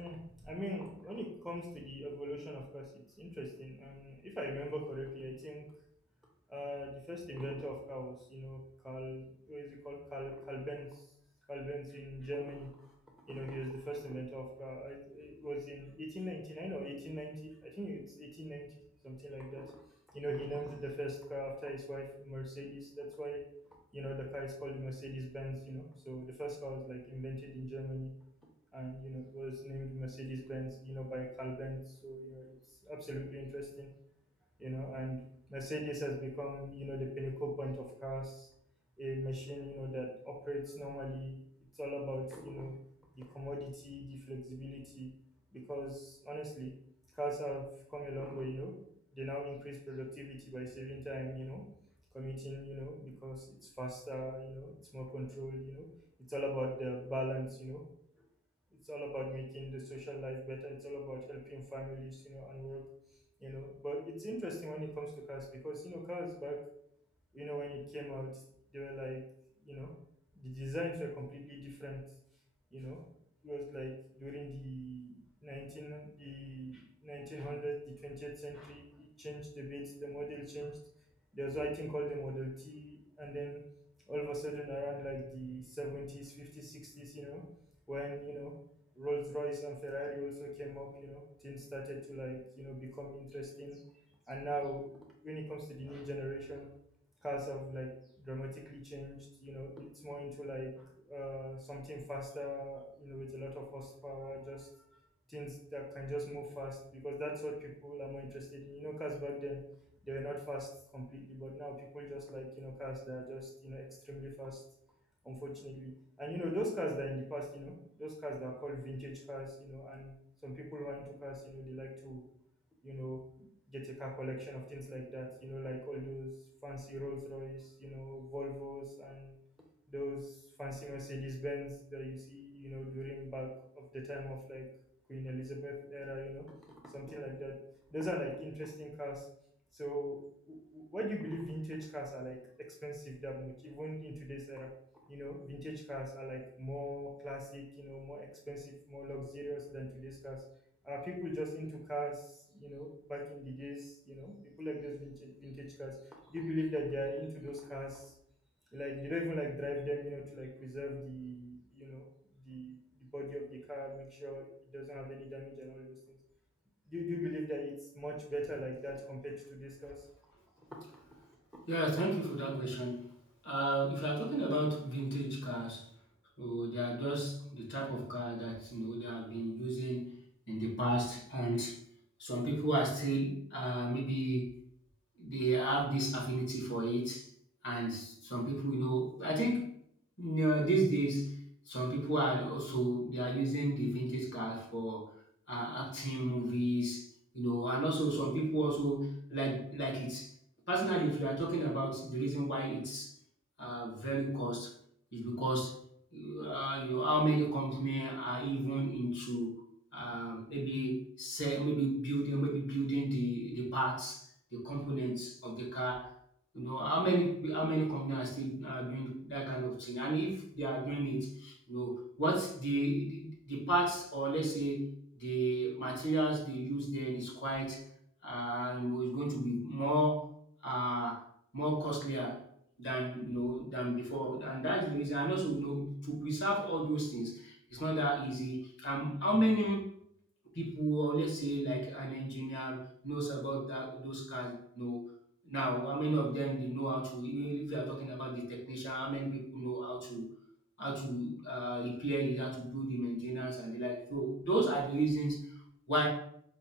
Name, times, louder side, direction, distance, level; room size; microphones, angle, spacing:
voice 1, 0.0-5.7 6.5-11.0 11.5-12.9 13.3-19.8 20.1-23.4 23.9-28.1 28.7-32.6 32.8-33.9 34.6-35.2 35.5-38.5 39.0-41.4 41.7-42.8 43.1-45.1 45.5-46.7 47.1-48.8 49.1-51.6 52.1-55.9 56.3-57.9 58.9-62.9 63.4-66.6 67.3-68.4 68.7-69.2 69.6-69.9 70.4-72.0 72.7-73.0 73.4-80.8 81.3-83.6 84.1-87.4 87.9-88.6 88.9-93.8 94.3-94.9 95.2-96.7 97.2-104.7 105.3-109.6 110.0-114.6 115.2-120.2 120.4-122.2 122.8-126.3 126.6-129.4 129.9-134.7 135.1-136.5 136.8-137.6 137.9-139.3 139.7-144.7 145.1-150.4 150.8-158.1 158.7-162.0 162.4-166.2 166.9-170.1 172.0-172.1, equal, ahead, 0.5 m, -41 dB
voice 2, 171.7-173.1 173.4-175.8 176.4-180.1 180.5-181.8 182.2-184.5 185.2-187.3 187.6-189.7 190.2-191.3 191.7-195.1 195.5-197.1 197.3-200.3 200.7-203.2 203.6-204.7 205.1-205.8 206.1-209.6 209.9-216.1 216.5-224.8 225.2-227.8 228.2-230.3 230.6-231.2 231.5-232.4 232.8-239.9 240.5-245.1 245.4-250.3 250.8-255.4 255.9-256.1, right 1 dB, 60° left, 1.2 m, -34 dB
5.1 x 2.0 x 2.8 m
head